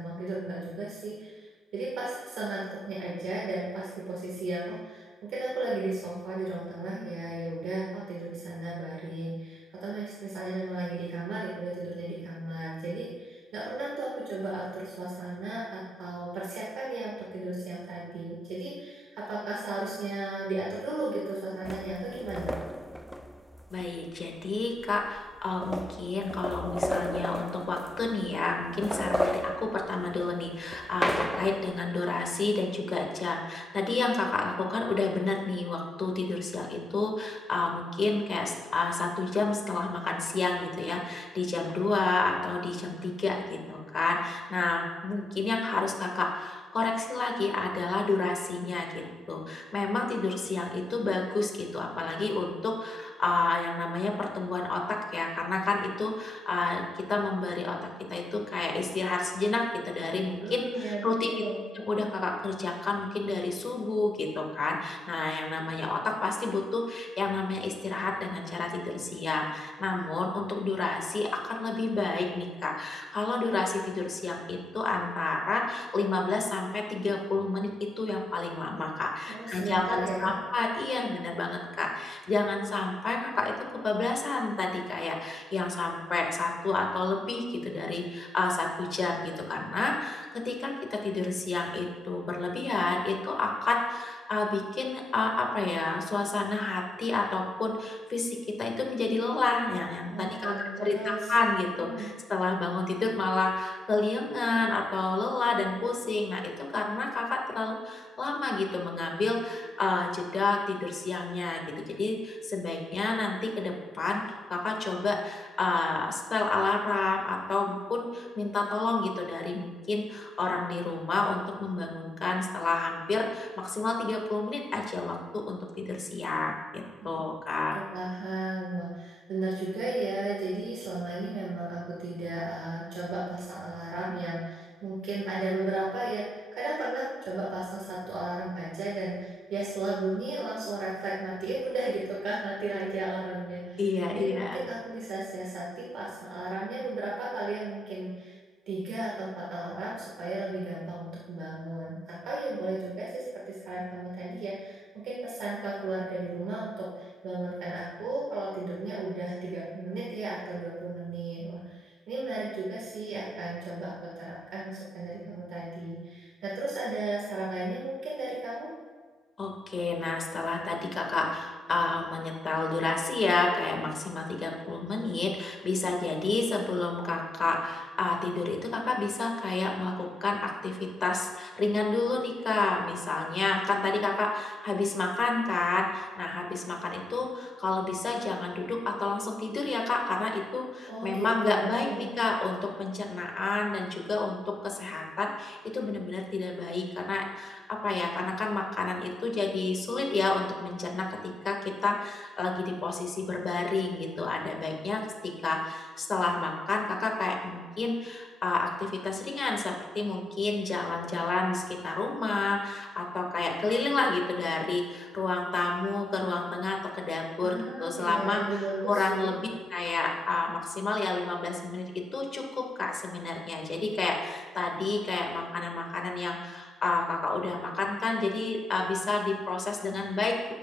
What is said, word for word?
Emang tidur enggak juga sih. Jadi pas sengantuknya aja dan pas di posisi yang, oh mungkin aku lagi di sofa di ruang tengah ya, ya udah aku tidur di sana baring, atau mis misalnya memang lagi di kamar, ya udah tidurnya di kamar. Jadi nggak pernah tuh aku coba atur suasana atau persiapan ya untuk tidur siang tadi. Jadi apakah seharusnya diatur dulu gitu suasananya atau gimana? Baik, jadi Kak, eee, mungkin kalau misalnya untuk waktu nih ya, mungkin saran dari aku pertama dulu nih, eee, terkait dengan durasi dan juga jam. Tadi yang Kakak lakukan udah bener nih, waktu tidur siang itu, eee, mungkin kayak s eee, satu jam setelah makan siang gitu ya, di jam dua atau di jam tiga gitu kan. Nah, mungkin yang harus Kakak koreksi lagi adalah durasinya gitu. Memang tidur siang itu bagus gitu, apalagi untuk eee, yang namanya pertumbuhan otak ya, karena kan itu, eee, kita memberi otak kita itu kayak istirahat sejenak gitu dari mungkin Mmm, iya rutinitas betul. yang udah Kakak kerjakan mungkin dari subuh gitu kan. Nah, yang namanya otak pasti butuh yang namanya istirahat dengan cara tidur siang. Namun untuk durasi akan lebih baik nih Kak, kalau durasi tidur siang itu antara lima belas sampai tiga puluh menit itu yang paling lama Kak. Oh Nah, jangan sebentar ya? sampai iya bener banget Kak. Jangan sampai Kakak itu kebablasan tadi kayak yang sampai satu atau lebih gitu dari, eee, satu jam gitu. Karena ketika kita tidur siang itu berlebihan, itu akan, eee, bikin, eee, apa ya, suasana hati ataupun fisik kita itu menjadi lelah ya, yang tadi Oke Kakak betul ceritakan sih, gitu. mhm. Setelah bangun tidur malah keliengan atau lelah dan pusing. Nah, itu karena Kakak terlalu lama gitu mengambil, eee, jeda tidur siangnya gitu. Jadi sebaiknya nanti ke depan Kakak coba, eee, setel alarm ataupun minta tolong gitu dari mungkin orang di rumah untuk membangunkan setelah hampir maksimal tiga puluh menit aja waktu untuk tidur siang, gitu Oke Kak. paham. Wah benar juga ya, jadi selama ini memang aku tidak, eee, coba pasang alarm yang mungkin ada beberapa ya, kadang pernah coba pasang satu alarm aja dan ya setelah bunyi langsung refleks matiin udah gitu kan, mati lagi alarmnya. Iya Jadi iya. mungkin aku bisa siasati pasang alarmnya beberapa kali ya, mungkin tiga atau empat alarm supaya lebih gampang untuk bangun. Atau ya boleh juga sih seperti saran kamu tadi ya, mungkin pesan ke keluarga di rumah untuk bangunkan aku kalau tidurnya udah tiga puluh menit ya atau dua puluh menit. Wah, ini menarik juga sih akan coba aku terapkan masukan dari kamu tadi. Nah, terus ada saran lainnya mungkin dari kamu? Oke, nah setelah tadi Kakak, eee, menyetel durasi ya, kayak maksimal tiga puluh menit, bisa jadi sebelum Kakak, eee, tidur itu Kakak bisa kayak melakukan aktivitas ringan dulu nih Kak. Misalnya, kan tadi Kakak habis makan kan, nah habis makan itu kalau bisa jangan duduk atau langsung tidur ya Kak, karena itu Oh memang gitu. nggak baik nih Kak untuk pencernaan dan juga untuk kesehatan, itu benar-benar tidak baik. Karena apa ya, karena kan makanan itu jadi sulit ya untuk mencerna ketika kita lagi di posisi berbaring gitu. Ada baiknya ketika setelah makan Kakak kayak mungkin, eee, aktivitas ringan seperti mungkin jalan-jalan di sekitar rumah, atau kayak keliling lah gitu dari ruang tamu ke ruang tengah atau ke dapur gitu, Ah, iya selama ide bagus kurang sih. lebih kayak, eee, maksimal ya lima belas menit itu cukup Kak sebenarnya. Jadi kayak tadi, kayak makanan-makanan yang, eee, Kakak udah makan kan jadi, eee, bisa diproses dengan baik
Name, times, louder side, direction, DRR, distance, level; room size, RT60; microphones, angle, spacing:
voice 1, 0.0-22.5 60.4-61.6 79.3-80.4 100.1-101.3 101.7-102.1 127.0-127.3 127.7-148.4 148.7-168.7 190.9-192.1 217.4-219.4, right 2 dB, 80° right, -5 dB, 1.9 m, -35 dB
sound 1, 21.6-23.8 24.8-24.9 25.2-28.3 28.7-31.8, equal, ahead, 0.5 m, -33 dB
voice 2, 23.7-54.8 55.1-56.8 57.1-57.8 58.1-61.4 61.7-77.7 78.0-83.5 83.8-100.5 100.8-111.6 112.0-114.2 114.5-127.8 143.8-144.6 169.4-201.6 201.8-205.0 205.4-221.8 222.1-230.3, left 3 dB, 40° left, 1 dB, 2.1 m, -30 dB
11.5 x 9.7 x 2.5 m, 1.5 s
cardioid pair, 90°, 0 cm